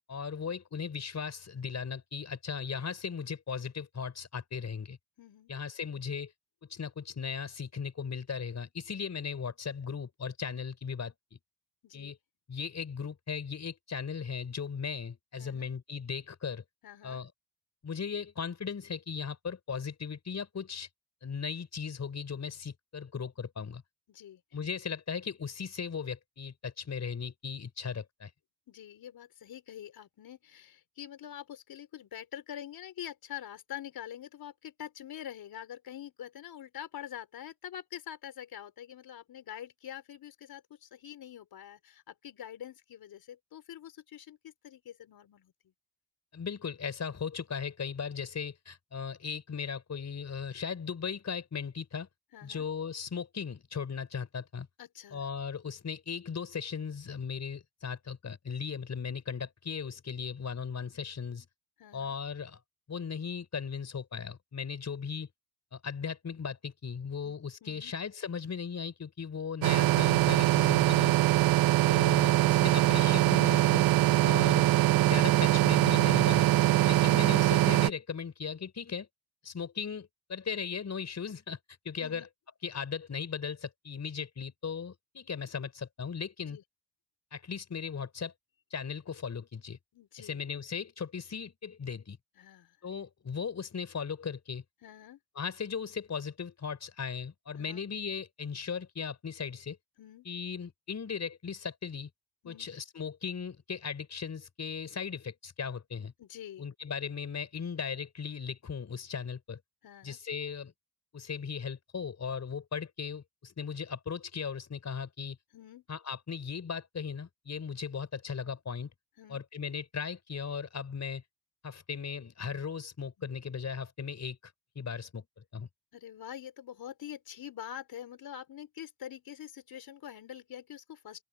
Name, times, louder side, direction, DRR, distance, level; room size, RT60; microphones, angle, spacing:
voice 1, 0.1-5.0 5.5-6.3 6.6-11.4 11.9-12.2 12.5-16.6 17.0-17.3 17.8-20.9 21.2-23.8 24.5-28.3 46.3-52.1 52.4-54.7 55.1-61.5 61.9-62.6 62.9-65.3 65.7-71.1 71.8-73.9 74.2-76.5 76.9-79.1 79.4-81.6 81.8-82.3 82.6-86.6 87.3-88.3 88.7-89.8 90.2-92.2 92.8-94.6 95.4-99.8 100.2-102.1 102.4-106.1 106.6-109.6 110.0-110.7 111.1-115.4 115.9-118.9 119.3-121.2 121.6-124.4 124.8-125.2 125.5-125.7, left 6 dB, 45° left, 6.0 m, -37 dB
voice 2, 5.2-5.5 11.8-12.1 15.4-15.7 16.8-17.2 24.1-24.4 28.7-45.5 52.3-52.7 54.8-55.2 61.8-62.2 67.2-67.4 67.6-67.9 71.3-71.7 82.0-82.3 86.4-86.6 89.9-90.4 92.4-92.8 94.8-95.2 97.5-97.8 100.0-100.3 102.4-102.7 106.2-106.7 109.8-110.2 115.5-115.8 119.2-119.4 125.9-131.2, left 10 dB, 70° left, 4.6 m, -45 dB
sound 1, 69.6-77.9, right 16 dB, 70° right, 0.6 m, -23 dB
open air
cardioid pair, 85°, 37 cm